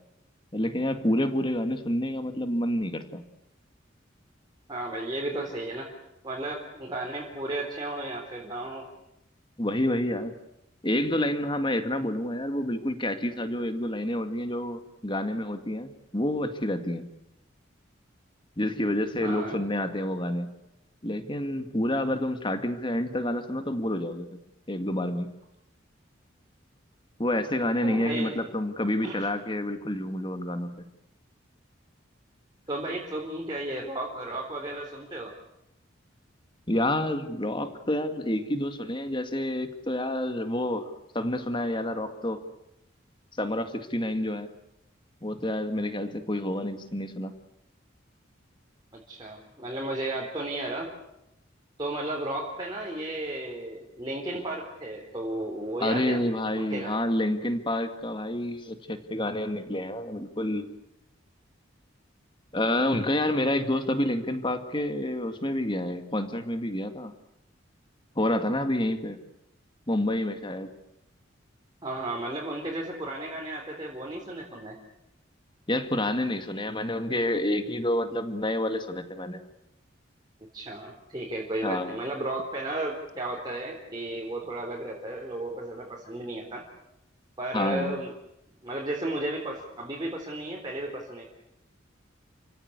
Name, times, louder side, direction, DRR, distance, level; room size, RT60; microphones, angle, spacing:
voice 1, 0.5-3.2 9.6-10.3 10.8-17.1 18.6-20.5 21.0-24.3 24.7-25.3 27.2-30.9 36.7-42.4 43.4-44.5 45.2-47.3 55.8-60.7 62.5-67.1 68.2-69.2 69.9-70.7 75.7-79.4 81.6-82.0 87.5-87.9, left 1 dB, 25° left, 8 dB, 2.2 m, -28 dB
voice 2, 4.7-5.9 6.2-8.9 19.2-19.6 27.8-28.3 29.0-29.3 32.7-35.3 48.9-50.9 51.8-56.3 56.5-57.0 71.8-74.8 80.5-86.6 87.4-88.1 88.6-91.2, right 1 dB, 20° right, -2 dB, 3.8 m, -34 dB
29.5 x 17.0 x 9.7 m, 0.86 s
head